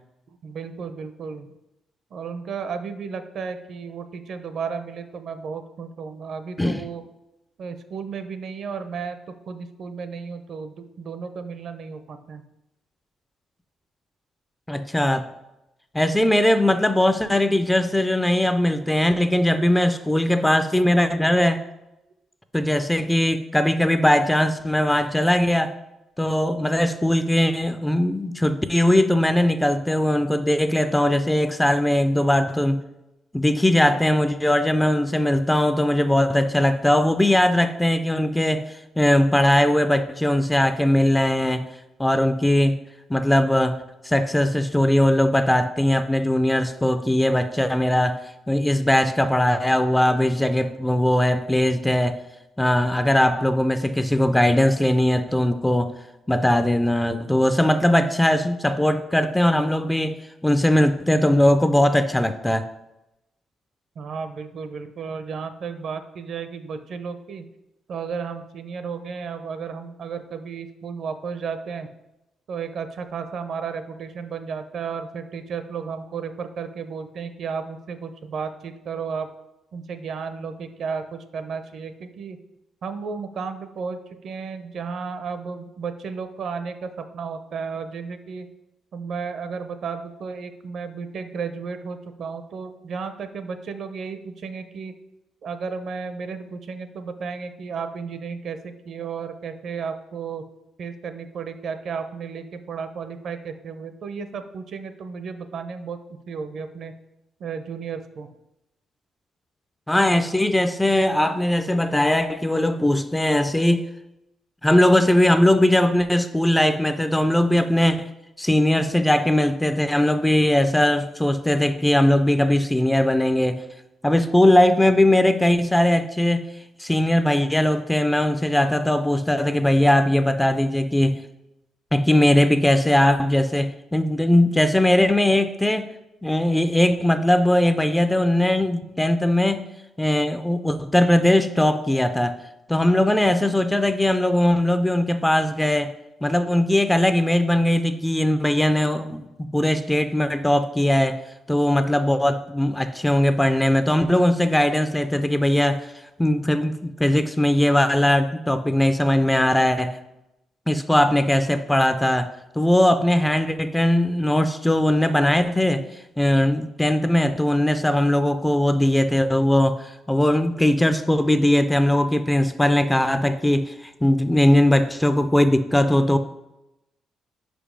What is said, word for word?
बिल्कुल बिल्कुल। और उनका अभी भी लगता है कि वो टीचर दोबारा मिले तो मैं बहुत खुश होऊंगा। अभी तो वो अ, स्कूल में भी नहीं है और मैं तो खुद स्कूल में नहीं हूँ, तो दो, दोनों का मिलना नहीं हो पाता है। अच्छा। ऐसे ही मेरे मतलब बहुत सारे टीचर्स थे जो नहीं अब मिलते हैं, लेकिन जब भी मैं स्कूल के पास ही मेरा घर है, तो जैसे कि कभी कभी बाय चांस मैं वहाँ चला गया, तो मतलब स्कूल की उम, छुट्टी हुई तो मैंने निकलते हुए उनको देख लेता हूँ। जैसे एक साल में एक दो बार तो दिख ही जाते हैं मुझे, और जब मैं उनसे मिलता हूँ तो मुझे बहुत अच्छा लगता है। और वो भी याद रखते हैं कि उनके अ, पढ़ाए हुए बच्चे उनसे आके मिल रहे हैं, और उनकी मतलब सक्सेस स्टोरी वो लोग बताती हैं अपने जूनियर्स को कि ये बच्चा मेरा इस बैच का पढ़ाया हुआ अब इस जगह वो है प्लेस्ड है। अ, अगर आप लोगों में से किसी को गाइडेंस लेनी है तो उनको बता देना। तो वो सब मतलब अच्छा है, सपोर्ट करते हैं, और हम लोग भी उनसे मिलते हैं तो हम लोगों को बहुत अच्छा लगता है। हाँ बिल्कुल बिल्कुल। और जहाँ तक बात की जाए कि बच्चे लोग की, तो अगर हम सीनियर हो गए हैं, अब अगर हम अगर कभी स्कूल वापस जाते हैं तो एक अच्छा खासा हमारा रेपुटेशन बन जाता है, और फिर टीचर्स लोग हमको रेफर करके बोलते हैं कि आप उनसे कुछ बातचीत करो, आप उनसे ज्ञान लो कि क्या कुछ करना चाहिए। क्योंकि हम वो मुकाम पे पहुंच चुके हैं जहां अब बच्चे लोग को आने का सपना होता है। और जैसे कि मैं अगर बता दूं तो एक मैं बीटेक ग्रेजुएट हो चुका हूं, तो जहाँ तक है बच्चे लोग यही पूछेंगे कि अगर मैं मेरे से पूछेंगे तो बताएंगे कि आप इंजीनियरिंग कैसे किए और कैसे आपको फेस करनी पड़ी, क्या क्या आपने लेके पढ़ा, क्वालिफाई कैसे हुए। तो ये सब पूछेंगे तो मुझे बताने में बहुत खुशी होगी अपने जूनियर्स को। हाँ, ऐसे ही जैसे आपने जैसे बताया कि वो लोग पूछते हैं, ऐसे ही हम लोगों से भी, हम लोग भी जब अपने स्कूल लाइफ में थे तो हम लोग भी अपने सीनियर से जाके मिलते थे। हम लोग भी ऐसा सोचते थे कि हम लोग भी कभी सीनियर बनेंगे। अब स्कूल लाइफ में भी मेरे कई सारे अच्छे सीनियर भैया लोग थे, मैं उनसे जाता था और पूछता था कि भैया आप ये बता दीजिए कि कि मेरे भी कैसे आप जैसे, जैसे मेरे में एक थे, एक मतलब एक भैया थे, उनने टेंथ में अ, उ- उत्तर प्रदेश टॉप किया था। तो हम लोगों ने ऐसे सोचा था कि हम लोग हम लोग भी उनके पास गए, मतलब उनकी एक अलग इमेज बन गई थी कि इन भैया ने पूरे स्टेट में टॉप किया है, तो वो मतलब बहुत अच्छे होंगे पढ़ने में। तो हम लोग उनसे गाइडेंस लेते थे कि भैया फिजिक्स में ये वाला टॉपिक नहीं समझ में आ रहा है, इसको आपने कैसे पढ़ा था। तो वो अपने हैंड रिटन नोट्स जो उनने बनाए थे टेंथ में, तो उनने सब हम लोगों को वो दिए थे, वो वो टीचर्स को भी दिए थे। हम लोगों की प्रिंसिपल ने कहा था कि जिन जिन बच्चों को कोई दिक्कत हो तो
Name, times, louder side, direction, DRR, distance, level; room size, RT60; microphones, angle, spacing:
voice 1, 0.4-1.5 2.1-7.1 7.6-9.2 9.5-12.4 64.0-67.5 67.9-71.9 72.5-79.3 79.7-82.4 82.8-88.5 88.9-94.9 95.4-100.4 100.8-106.9 107.4-108.3, right 5 dB, 55° right, 10 dB, 0.5 m, -33 dB
voice 2, 14.7-15.3 15.9-21.6 22.5-25.7 26.2-32.8 33.3-38.7 39.0-41.7 42.0-42.8 43.1-48.2 48.5-52.2 52.6-55.9 56.3-60.2 60.4-62.7 109.9-113.8 114.6-118.1 118.4-123.6 124.0-126.4 126.8-131.2 131.9-135.9 136.2-139.7 140.0-142.4 142.7-145.9 146.2-151.2 151.5-155.9 156.2-160.0 160.7-162.3 162.6-165.8 166.2-176.2, left 1 dB, 5° left, 10 dB, 0.3 m, -20 dB
5.1 x 5.1 x 5.0 m, 0.91 s
cardioid pair, 140°, 0 cm